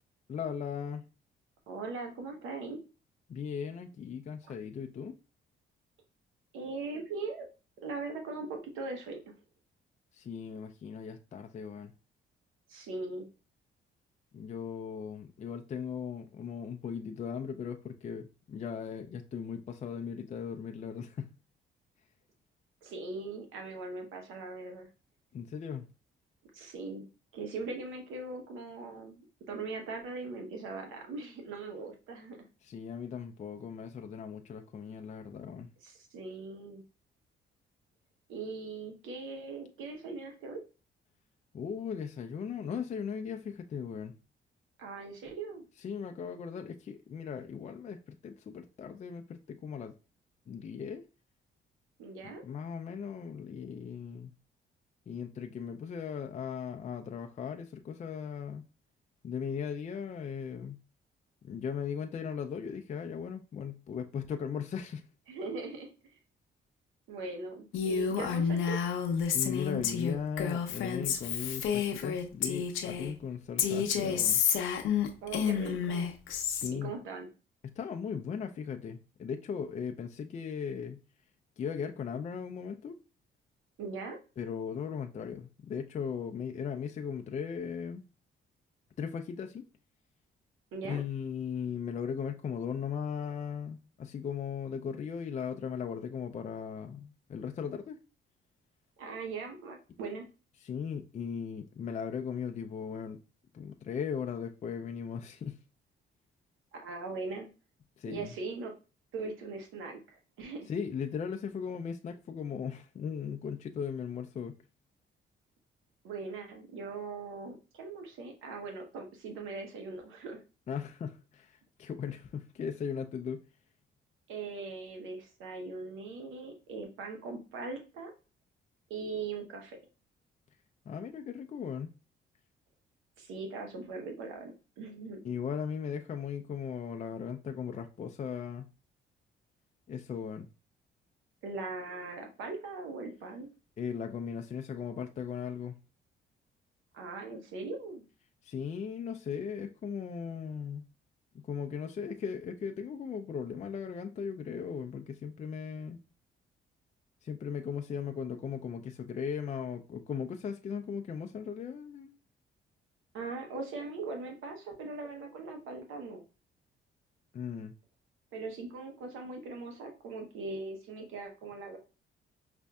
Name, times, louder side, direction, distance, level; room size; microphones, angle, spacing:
voice 1, 0.3-1.0 3.3-5.1 10.1-11.9 14.3-21.3 25.3-25.9 32.6-35.7 41.5-44.1 45.8-49.9 50.5-51.0 52.2-54.3 55.1-58.6 59.2-60.8 61.4-65.0 69.3-74.4 76.5-76.9 77.6-81.0 81.6-83.0 84.4-88.0 89.0-89.6 90.8-98.0 100.6-103.2 103.5-105.6 108.0-108.3 110.7-114.6 120.7-123.4 130.9-131.9 135.2-138.7 139.9-140.5 143.8-145.7 148.4-150.8 151.5-156.0 157.2-162.1 167.3-167.7, left 7 dB, 35° left, 0.4 m, -38 dB
voice 2, 1.7-2.8 6.5-7.5 7.8-9.3 12.7-13.3 22.8-24.9 26.5-27.0 27.3-32.4 35.8-36.8 38.3-40.6 44.8-45.7 52.0-52.4 65.3-65.9 67.1-68.8 75.2-76.1 76.7-77.3 83.8-84.2 90.7-91.0 99.0-100.3 106.7-107.5 108.0-108.7 109.1-110.0 110.4-110.7 116.0-120.4 124.3-128.1 128.9-129.8 133.2-134.5 134.8-135.2 141.4-143.5 146.9-148.0 163.1-166.2 168.3-171.8, right 3 dB, 85° right, 0.9 m, -40 dB
Female speech woman speaking, 67.7-73.1 73.6-76.7, left 7 dB, 85° left, 0.7 m, -30 dB
5.2 x 2.5 x 2.2 m
cardioid pair, 90°, 20 cm